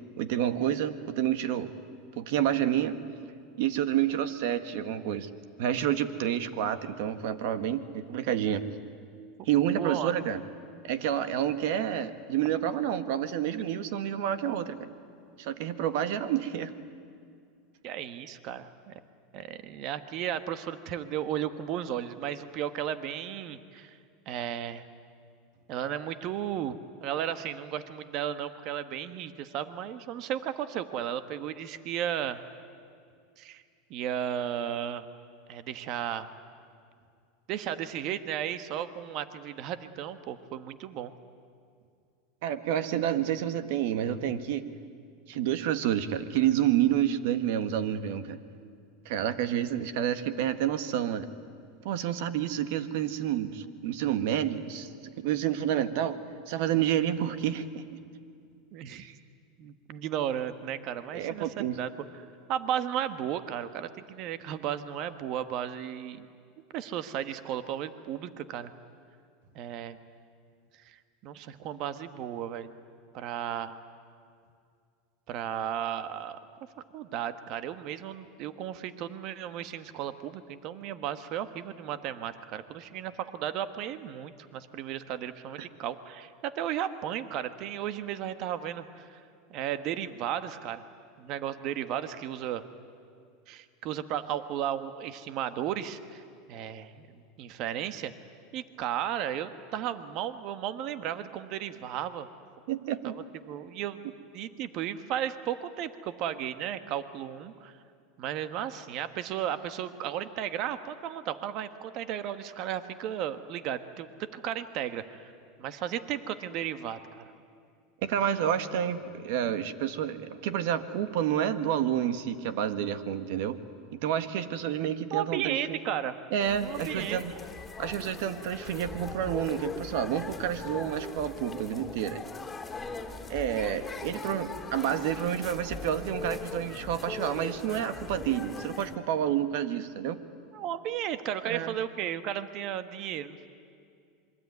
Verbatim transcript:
oito alguma coisa, outro amigo tirou um pouquinho abaixo da minha, e esse outro amigo tirou sete alguma coisa. O resto tirou tipo três, quatro, então foi uma prova bem, bem complicadinha. E o ruim da professora, cara, é que ela, ela não quer diminuir a prova não, a prova vai ser do mesmo nível, senão um nível maior que a outra, cara. Só quer reprovar geral mesmo. Que é isso, cara. É, é, aqui a professora deu, olhou com bons olhos, mas o pior é que ela é bem... É, ela não é muito... A galera assim, não gosta muito dela não, porque ela é bem rígida, sabe? Mas eu não sei o que aconteceu com ela. Ela pegou e disse que ia... Ia... É, deixar... Deixar desse jeito, né? Aí só com atividade, então, pô, foi muito bom. Cara, porque eu acho que você dá... Não sei se você tem aí, mas eu tenho aqui... Tinha dois professores, cara, que eles humilham os estudantes mesmo, os alunos mesmo, cara. Caraca, às vezes os caras acham que perdem até noção, mano. Pô, você não sabe isso aqui, as coisas de ensino, ensino médio, isso aqui é coisa de ensino fundamental. Você tá fazendo engenharia por quê? Ignorante, né, cara? Mas é verdade, pô. A base não é boa, cara. O cara tem que entender que a base não é boa. A base... A pessoa sai de escola, pelo menos pública, cara. É... Não sai com uma base boa, velho. Pra... Pra... pra faculdade, cara. Eu mesmo, eu como fiz todo o meu, meu ensino de escola pública, então minha base foi horrível de matemática, cara. Quando eu cheguei na faculdade eu apanhei muito nas primeiras cadeiras, principalmente de cálculo. E até hoje apanho, cara. Tem, hoje mesmo a gente tava vendo é, derivadas, cara. Um negócio de derivadas que usa que usa pra calcular um, estimadores, é, inferência. E cara, eu tava mal, eu mal me lembrava de como derivava. Tava, tipo, e, eu, e tipo, e faz pouco tempo que eu paguei, né? Cálculo um. Mas mesmo assim, a pessoa, a pessoa agora integrar, pode perguntar, o cara vai, quanto é integral disso, o cara já fica ligado. Tanto que o cara integra. Mas fazia tempo que eu tinha derivado, cara. É, cara, mas eu acho que tem é, as pessoas. Porque, por exemplo, a culpa não é do aluno em si que a base dele é ruim, entendeu? Então eu acho que as pessoas meio que tentam. O ambiente, transferir... cara. É, as pessoas tentam. Acho que as pessoas tentam transferir a culpa pro aluno. Porque, sei lá, vamos pro cara estudou uma escola pública a vida inteira. É, ele, a base dele provavelmente vai ser pior do que um cara que estudou em escola particular, mas isso não é a culpa dele. Você não pode culpar o aluno por causa disso, entendeu? É o ambiente, cara. O cara é. ia fazer o quê? O cara não tinha dinheiro.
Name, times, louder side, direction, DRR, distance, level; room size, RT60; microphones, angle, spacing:
voice 1, 0.2-1.8 2.2-3.0 3.6-5.3 5.6-8.6 9.5-10.4 10.8-14.9 15.4-16.7 42.4-44.6 45.3-48.4 49.1-51.3 51.9-54.9 55.2-56.2 56.5-57.8 58.9-59.1 61.1-61.8 85.6-85.7 102.7-103.1 118.0-123.6 123.9-125.8 126.3-127.3 127.8-132.2 133.3-140.2 141.4-141.7, right 10 dB, 70° right, 11 dB, 1.6 m, -29 dB
voice 2, 9.8-10.1 17.8-18.9 19.3-24.0 24.3-24.8 25.7-32.4 33.4-33.6 33.9-35.0 35.5-36.3 37.5-41.1 58.7-59.1 59.6-66.2 66.7-68.7 69.5-70.0 70.8-71.0 71.2-72.7 73.1-73.7 75.3-76.4 76.9-89.2 89.5-90.8 91.2-92.6 93.5-96.2 96.5-96.9 97.4-98.1 98.5-102.3 103.0-103.1 103.4-104.0 104.3-107.7 108.2-115.2 115.6-117.3 125.1-126.1 126.6-127.2 140.5-143.4, right 10 dB, 50° right, 11 dB, 1.4 m, -34 dB
sound 1, 126.4-139.0, left 4 dB, 10° left, 3.4 m, -40 dB
27.0 x 22.5 x 9.6 m, 2.3 s
supercardioid pair, 125°, 0 cm